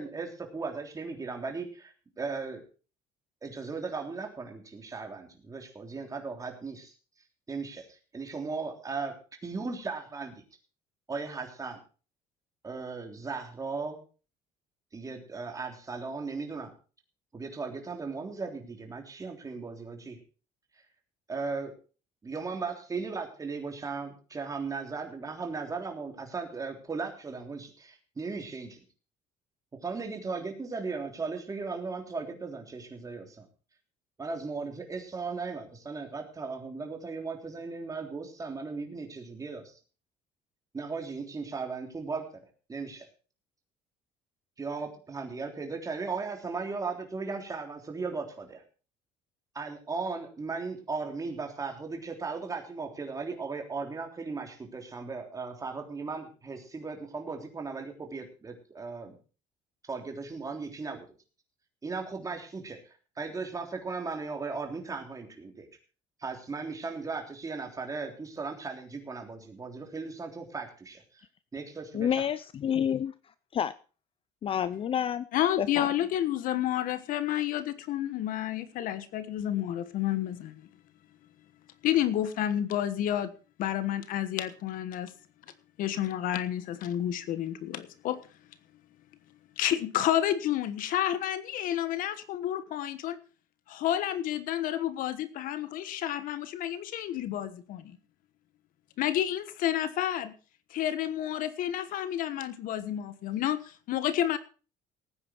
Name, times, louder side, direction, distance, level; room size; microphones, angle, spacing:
voice 1, 0.0-2.6 3.4-6.9 7.5-9.2 9.4-10.4 11.1-11.8 12.6-14.0 14.9-16.7 17.3-20.2 21.3-21.7 22.2-28.8 29.8-33.5 34.2-39.8 40.7-43.1 44.6-48.6 49.5-59.2 59.8-61.1 61.8-65.7 66.2-71.2 71.5-72.2, right 4 dB, 20° right, 3.4 m, -37 dB
voice 2, 71.9-73.1 73.5-73.7 74.4-75.2 75.6-75.9, left 9 dB, 40° left, 0.5 m, -29 dB
voice 3, 75.3-80.6 81.8-83.3 83.6-85.1 85.8-88.2 89.6-93.2 93.7-98.0 99.0-100.3 100.7-104.4, left 11 dB, 65° left, 1.3 m, -30 dB
18.0 x 9.5 x 4.5 m
cardioid pair, 125°, 15 cm